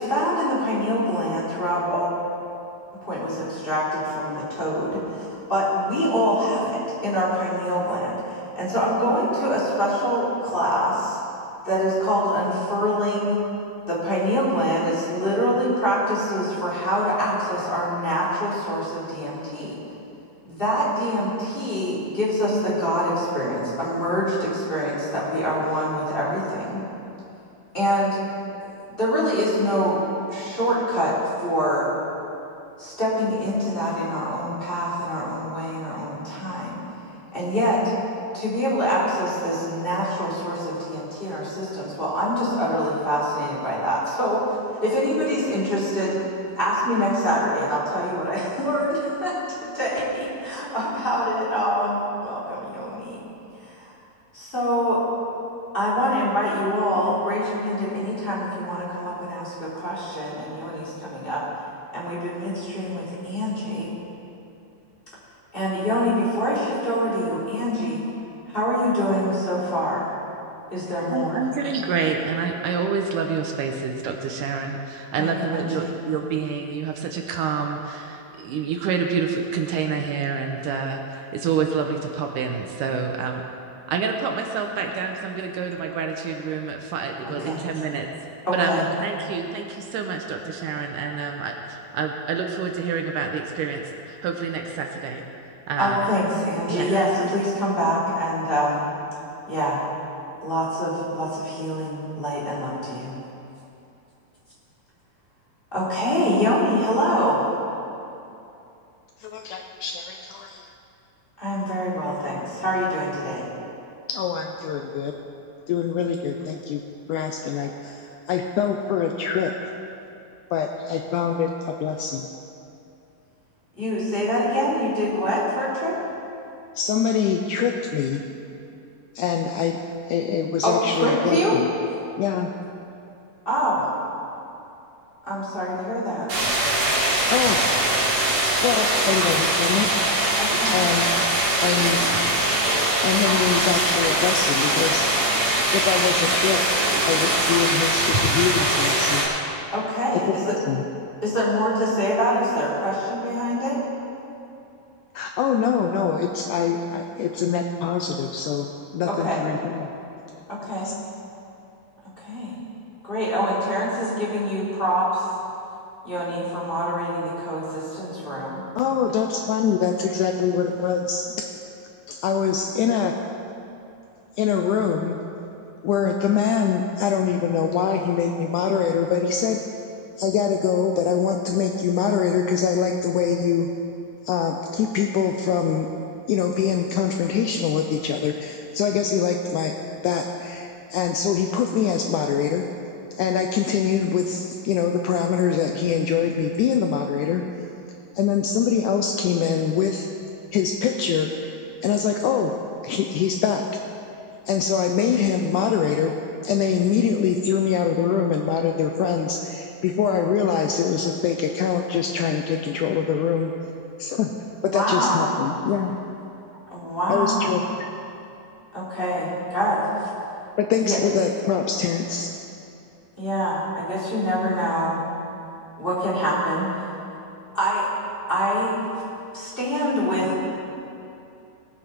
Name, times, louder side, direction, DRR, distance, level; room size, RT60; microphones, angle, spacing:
voice 1, 0.0-2.1 3.0-11.2 11.6-13.4 13.9-19.8 20.4-26.8 27.7-28.2 28.6-28.7 29.0-30.0 30.3-31.2 31.4-31.9 32.8-36.8 37.3-37.8 38.3-44.4 44.8-46.2 46.6-53.2 53.6-53.8 54.3-55.0 55.7-61.4 61.9-63.9 65.5-68.0 68.5-70.1 70.7-71.4 75.2-75.9 87.4-87.7 88.4-88.8 95.8-98.9 99.5-99.8 100.4-103.1 105.7-107.4 111.4-113.5 123.8-126.0 130.6-131.6 133.5-133.8 135.2-136.3 140.4-140.8 149.7-150.6 151.2-153.8 159.1-159.4 160.5-160.9 162.2-162.5 163.0-165.2 166.0-168.6 170.0-170.1 214.7-215.4 216.7-217.5 218.7-220.1 220.8-221.0 223.2-225.0 225.8-226.9 227.5-227.9 228.3-228.8 229.3-230.4, equal, 15° left, -8 dB, 3.6 m, -25 dB
voice 2, 71.1-83.4 83.9-88.1 88.5-95.2 95.7-96.1 96.7-97.0, right 6 dB, 75° right, 3 dB, 2.2 m, -27 dB
voice 3, 109.2-110.7 114.1-115.2 115.7-116.8 117.1-119.5 120.5-122.3 126.8-128.2 129.2-129.8 130.1-131.7 132.2-132.5 137.3-137.6 138.6-140.0 140.7-141.1 141.6-142.0 143.0-145.1 145.7-146.6 147.0-149.3 150.3-150.8 155.1-159.9 160.3-160.9 168.8-171.3 172.1-173.2 174.4-175.2 175.8-179.6 180.2-183.7 184.2-185.9 186.3-189.7 190.0-192.6 193.2-197.4 198.2-200.1 200.5-201.6 201.8-202.5 202.8-203.7 204.5-206.1 206.4-213.5 214.0-214.3 214.6-216.0 217.1-217.6 220.6-222.3, left 8 dB, 80° left, 4 dB, 1.9 m, -24 dB
sound 1, 136.3-149.2, right 1 dB, 45° right, 3.3 m, -21 dB
20.0 x 9.1 x 4.4 m, 2.7 s
omnidirectional pair, 4.0 m